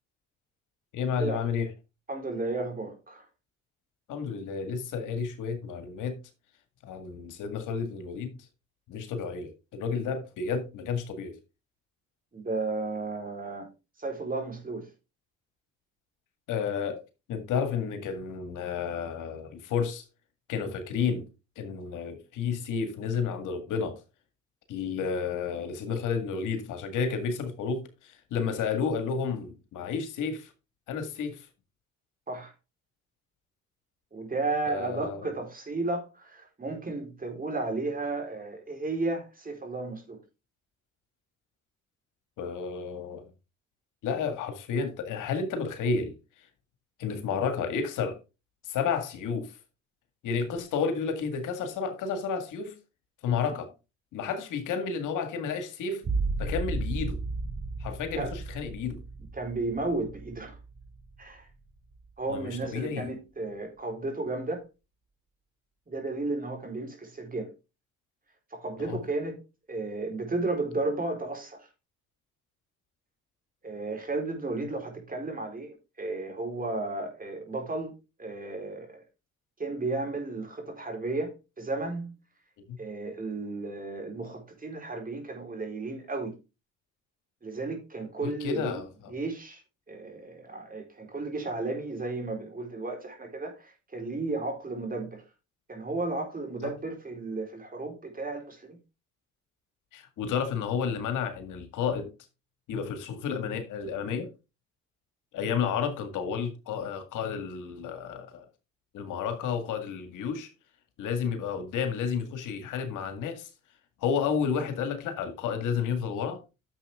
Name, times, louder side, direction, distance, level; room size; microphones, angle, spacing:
voice 1, 0.9-1.7 4.1-6.2 6.8-8.4 8.9-11.3 16.5-17.0 17.3-20.0 20.5-21.3 21.6-24.0 24.7-30.5 30.9-31.5 34.7-35.2 42.4-43.3 44.0-46.1 47.0-48.2 48.6-49.5 50.2-52.8 53.2-53.7 54.1-56.0 56.4-57.2 57.8-59.0 62.3-63.1 68.8-69.0 82.7-82.8 88.2-88.9 99.9-102.1 102.7-104.3 105.3-108.5 108.9-110.5 111.0-113.5 114.0-116.4, left 6 dB, 90° left, 1.9 m, -31 dB
voice 2, 2.1-3.3 12.3-13.7 14.0-14.9 32.3-32.5 34.1-40.2 53.4-53.5 58.1-58.4 59.3-60.6 61.2-61.5 62.2-64.6 65.9-67.5 68.5-69.4 69.7-71.7 73.6-77.9 78.2-79.0 79.6-81.3 81.6-82.1 82.8-86.3 87.4-88.8 89.1-89.6 89.9-95.2 95.7-98.8, right 3 dB, 30° right, 4.2 m, -33 dB
sound 1, 56.0-61.5 62.0-62.6, right 3 dB, 45° right, 2.2 m, -34 dB
10.5 x 7.0 x 3.6 m
cardioid pair, 90°, 30 cm